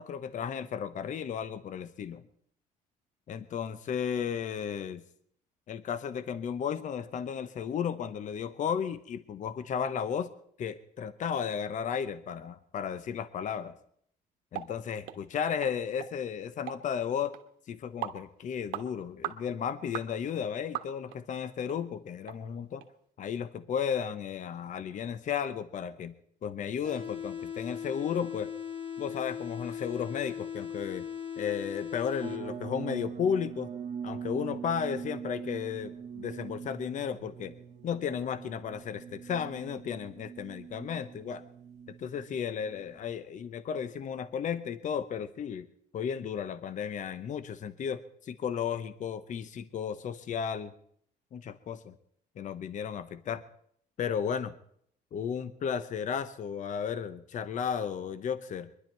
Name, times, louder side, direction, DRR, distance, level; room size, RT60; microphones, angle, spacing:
voice 1, 0.0-2.2 3.3-5.0 5.7-10.3 10.6-13.7 14.5-17.3 17.7-22.8 23.2-26.1 26.4-28.5 29.0-31.1 31.4-33.7 34.0-37.5 37.8-41.4 42.0-45.7 45.9-50.7 51.3-51.9 52.4-53.4 54.0-54.5 55.1-58.7, left 7 dB, 50° left, 13 dB, 0.9 m, -34 dB
sound 1, 14.5-14.7 15.1-15.2 15.6-15.7 16.0-16.1 16.7-16.8 17.3-17.4 18.0-18.2 18.7-18.9 19.2-19.4 19.9-20.1 20.7-21.2 21.7-21.8 22.3-22.4 22.8-22.9, right 13 dB, 90° right, 1.2 m, -37 dB
sound 2, 26.8-32.8, left 8 dB, 30° left, 1.5 m, -39 dB
sound 3, 32.2-43.2, right 7 dB, 45° right, 1.1 m, -42 dB
23.0 x 11.0 x 4.6 m, 0.66 s
cardioid pair, 110°, 17 cm